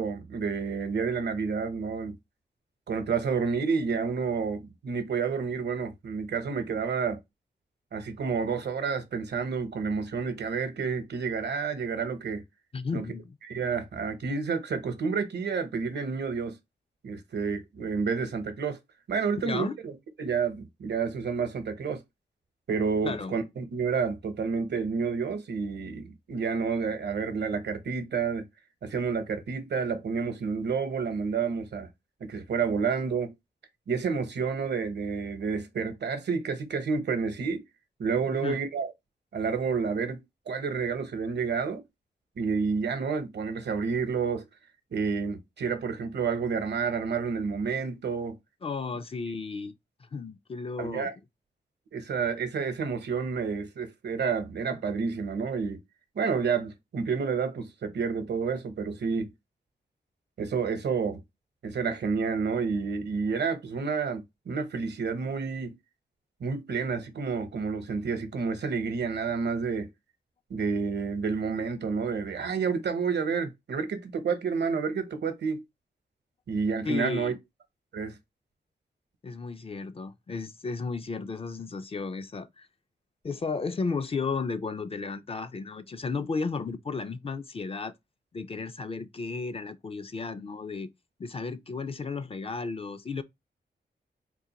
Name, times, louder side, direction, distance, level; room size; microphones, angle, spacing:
voice 1, 0.0-2.1 2.9-7.2 7.9-12.4 12.9-13.0 13.4-16.6 17.0-18.8 19.1-22.0 22.7-28.4 28.8-31.9 32.2-33.3 33.9-37.6 38.0-38.9 39.3-40.2 40.5-41.8 42.4-44.5 44.9-48.4 50.8-51.1 51.9-55.8 56.1-59.3 60.4-61.2 61.6-65.7 66.4-69.9 70.5-75.6 76.5-77.3 77.9-78.2, right 5 dB, 75° right, 0.8 m, -29 dB
voice 2, 12.7-13.4 19.4-19.8 23.0-23.3 38.4-38.6 48.6-49.7 50.0-51.1 76.8-77.4 79.2-82.7 83.2-87.9 88.3-90.9 91.2-93.2, left 4 dB, 35° left, 0.3 m, -34 dB
3.7 x 2.5 x 2.8 m
wide cardioid pair, 115°, 18 cm